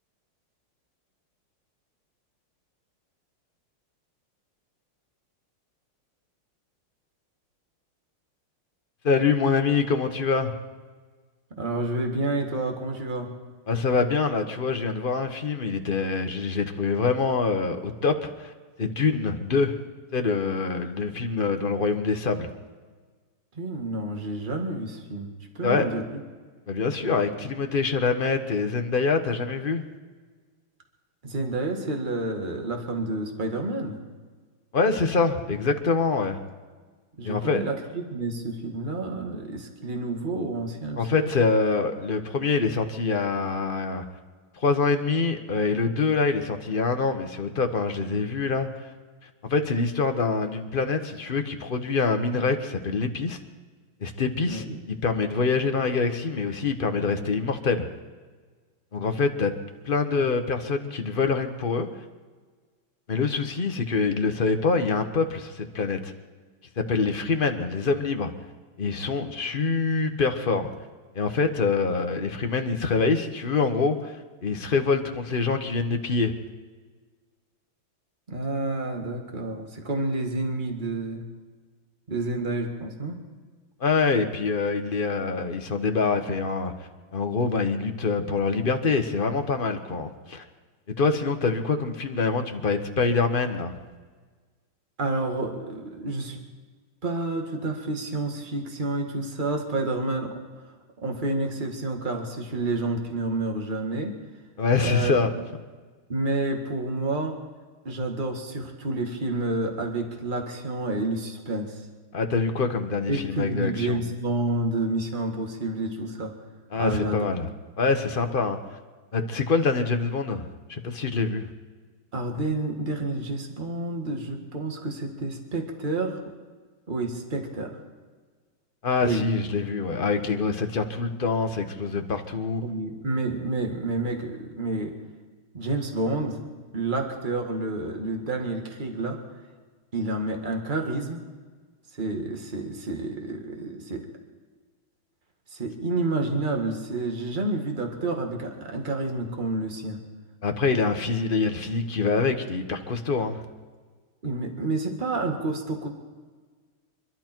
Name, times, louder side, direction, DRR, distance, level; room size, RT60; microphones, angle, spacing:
voice 1, 9.0-10.5 13.7-18.5 18.8-19.8 20.1-22.5 25.6-25.9 26.7-29.8 34.7-36.4 37.2-37.6 41.0-44.0 44.6-48.8 49.5-53.4 54.0-57.9 58.9-59.5 59.8-61.9 63.1-66.1 66.8-68.3 68.8-70.7 71.1-74.2 74.4-76.3 83.8-86.7 87.1-90.4 91.0-93.8 104.6-105.3 112.1-114.0 116.7-117.5 117.8-118.6 119.1-121.5 128.8-132.6 150.4-153.4, left 4 dB, 35° left, 6 dB, 0.9 m, -25 dB
voice 2, 11.6-13.3 23.6-26.2 31.2-34.0 37.2-41.0 54.4-54.8 78.3-81.2 82.1-83.2 95.0-96.4 97.0-100.4 101.0-104.2 104.8-105.5 106.1-107.4 107.9-111.8 113.1-116.3 116.8-117.3 122.1-126.2 126.9-127.8 129.0-129.3 132.6-134.9 135.5-136.4 136.7-139.2 139.9-141.2 142.0-144.1 145.5-150.0 154.2-155.9, right 2 dB, 25° right, 2 dB, 1.9 m, -29 dB
25.0 x 12.5 x 4.5 m, 1.4 s
omnidirectional pair, 2.3 m